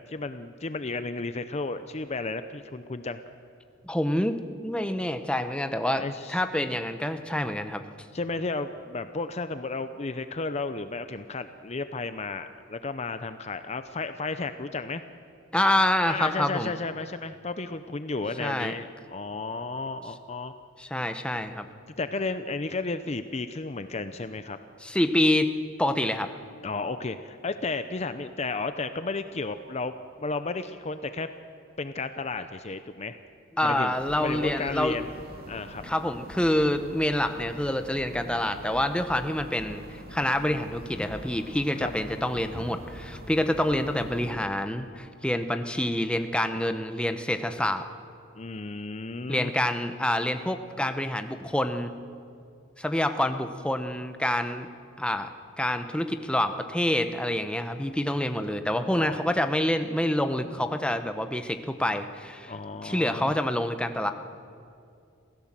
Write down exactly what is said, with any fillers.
ที่มันที่มันอีกอันหนึ่งรีไซเคิลชื่อแบรนด์อะไรนะพี่คุณคุณจังผมไม่แน่ใจเหมือนกันแต่ว่าถ้าเป็นอย่างนั้นก็ใช่เหมือนกันครับใช่ไหมที่เอาแบบพวกถ้าสมมติเอารีไซเคิลแล้วหรือแบบเอาเข็มขัดนิรภัยมาแล้วก็มาทำขายอ่ะไฟไฟแท็กรู้จักไหมอ่าครับครับใช่ใช่ใช่ไหมใช่ไหมเพราะพี่คุณคุณอยู่อันนี้อ๋ออ๋อใช่ใช่ครับแต่ก็เรียนอันนี้ก็เรียนสี่ปีครึ่งเหมือนกันใช่ไหมครับสี่ปีปกติเลยครับอ๋อโอเคไอ้แต่พี่ถามนี่แต่อ๋อแต่ก็ไม่ได้เกี่ยวกับเราเราไม่ได้คิดค้นแต่แค่เป็นการตลาดเฉยๆถูกไหมอ่าเราเรียนเราครับผมคือเมนหลักเนี่ยคือเราจะเรียนการตลาดแต่ว่าด้วยความที่มันเป็นคณะบริหารธุรกิจนะครับพี่พี่ก็จะเป็นจะต้องเรียนทั้งหมดพี่ก็จะต้องเรียนตั้งแต่บริหารเรียนบัญชีเรียนการเงินเรียนเศรษฐศาสตร์เรียนการอ่าเรียนพวกการบริหารบุคคลทรัพยากรบุคคลการอ่าการธุรกิจระหว่างประเทศอะไรอย่างเงี้ยครับพี่พี่ต้องเรียนหมดเลยแต่ว่าพวกนั้นเขาก็จะไม่เล่นไม่ลงลึกเขาก็จะแบบว่าเบสิกทั่วไปที่เหลือเขาก็จะมาลงลึกการตลาด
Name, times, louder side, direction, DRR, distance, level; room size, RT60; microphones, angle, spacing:
voice 1, 0.1-3.2 5.9-6.7 8.1-15.0 16.1-20.5 22.0-24.6 26.6-31.3 31.8-33.2 33.6-35.1 35.5-35.8 41.8-41.9 48.4-49.5 58.9-59.2 62.5-63.4, left 3 dB, 30° left, 10 dB, 0.6 m, -33 dB
voice 2, 3.8-4.4 4.6-6.0 6.3-7.8 15.5-16.7 18.4-18.8 20.8-21.7 24.8-25.5 25.8-26.3 33.6-35.0 35.8-39.8 40.1-47.8 49.3-51.9 52.8-54.7 55.0-55.3 55.6-62.5 62.8-64.1, left 1 dB, 5° left, 8 dB, 0.8 m, -27 dB
sound 1, 33.9-44.3, equal, 50° right, 2.5 m, -44 dB
26.5 x 16.0 x 7.5 m, 2.4 s
head